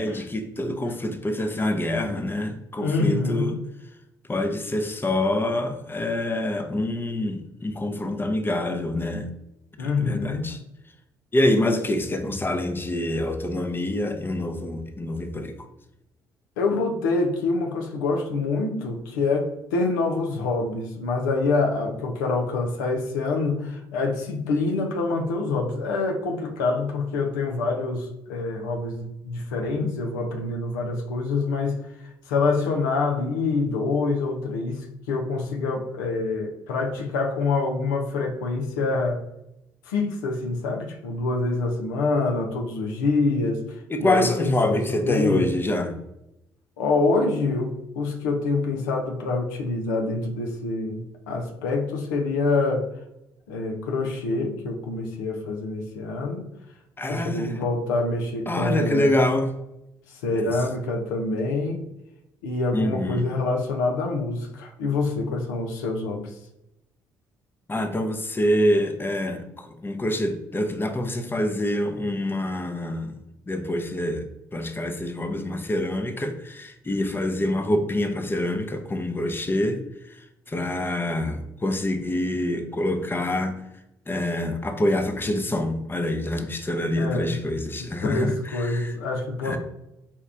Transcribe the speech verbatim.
É de que todo conflito precisa ser uma guerra, né? Conflito Uhum. pode ser só é, um, um confronto amigável, né? É Uhum. verdade. E aí, mais o que você quer conquistar além de autonomia e um novo, um novo emprego? Eu botei aqui uma coisa que eu gosto muito, que é ter novos hobbies. Mas aí a, a que eu quero alcançar esse ano é a disciplina para manter os hobbies. É complicado porque eu tenho vários eh, hobbies diferentes, eu vou aprendendo várias coisas, mas selecionar ali dois ou três que eu consiga eh, praticar com alguma frequência fixa, assim, sabe? Tipo, duas vezes na semana, todos os dias, E e quais aí são os hobbies que você tem persistir. hoje já? Ó, hoje, o- os que eu tenho pensado para utilizar dentro desse aspecto seria é, crochê, que eu comecei a fazer esse ano. Pretendo Ah, voltar a mexer olha que com legal. Isso. cerâmica também e alguma coisa Uhum. relacionada à música. E você, quais são os seus hobbies? Ah, então você é um crochê. Dá pra você fazer uma. Depois de você praticar esses hobbies, uma cerâmica e fazer uma roupinha para cerâmica com um crochê para conseguir colocar, é, apoiar sua caixa de som. Olha aí, já misturando ali outras É, coisas. três coisas. Acho que po-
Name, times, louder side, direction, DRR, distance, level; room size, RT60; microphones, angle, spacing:
voice 1, 0.0-3.6 4.3-9.3 9.8-10.6 11.3-15.6 43.9-46.0 57.0-57.5 58.5-59.5 60.3-60.5 62.7-63.2 67.7-73.2 73.5-74.3 74.5-79.8 80.1-83.6 84.1-89.0 89.4-89.6, left 1 dB, 20° left, 7 dB, 0.7 m, -26 dB
voice 2, 2.8-3.6 9.8-10.5 16.6-39.2 39.9-45.5 46.8-52.9 53.5-56.5 57.1-59.1 60.1-61.8 62.4-66.4 87.0-87.4 88.0-89.6, left 3 dB, 85° left, 3 dB, 0.5 m, -26 dB
4.5 x 2.3 x 3.4 m, 0.87 s
hypercardioid pair, 50°, 10 cm